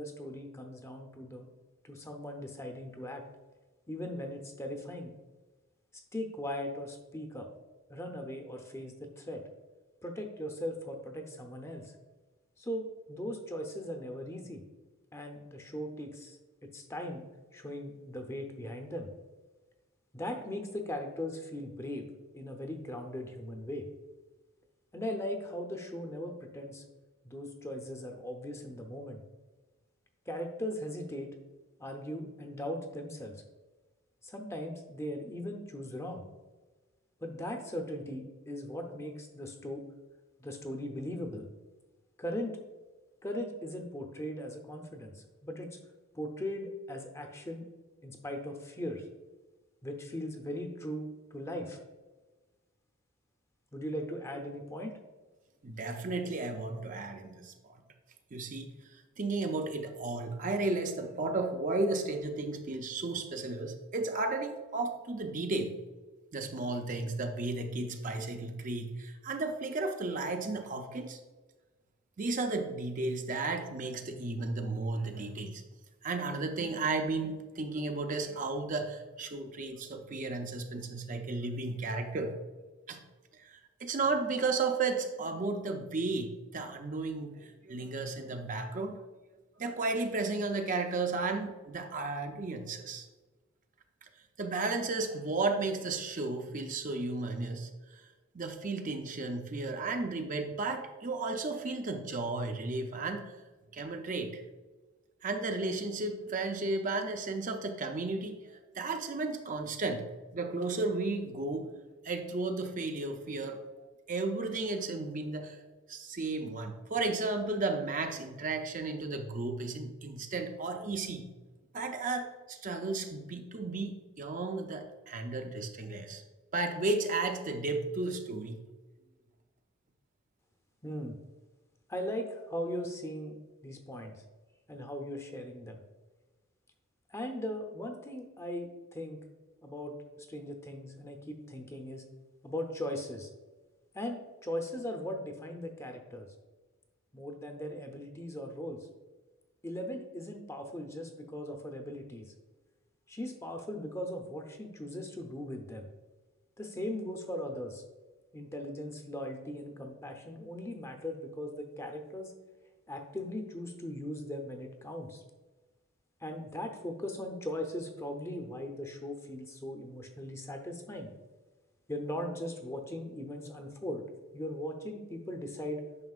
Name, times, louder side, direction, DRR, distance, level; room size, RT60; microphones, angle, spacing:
voice 1, 0.0-1.5 1.8-3.2 3.9-5.1 5.9-7.5 7.9-9.4 10.0-11.9 12.6-14.6 15.1-17.2 17.5-19.1 20.1-22.1 22.3-23.8 24.9-26.8 27.2-29.2 30.3-31.3 31.8-33.4 34.2-36.2 37.2-39.8 40.4-41.5 42.2-42.6 43.2-45.7 46.1-47.7 48.0-49.0 49.8-51.8 53.7-55.0 130.8-131.2 131.9-133.4 133.6-134.2 134.7-135.8 137.1-139.2 139.6-142.0 142.4-143.3 143.9-146.3 147.1-148.9 149.6-152.3 153.1-155.9 156.6-157.8 158.3-162.3 162.9-165.2 166.2-171.1 171.9-174.1 174.3-175.8, left 1 dB, 15° left, 4 dB, 0.7 m, -39 dB
voice 2, 55.6-57.5 58.3-65.8 66.3-71.2 72.2-75.6 76.0-82.4 82.9-83.0 83.4-89.0 89.6-93.1 94.4-98.0 98.3-103.3 103.7-104.4 105.2-111.7 112.0-113.6 114.1-115.6 115.9-121.3 121.7-126.2 126.5-128.6, right 3 dB, 40° right, 4 dB, 0.6 m, -34 dB
9.5 x 5.9 x 2.4 m, 1.2 s
head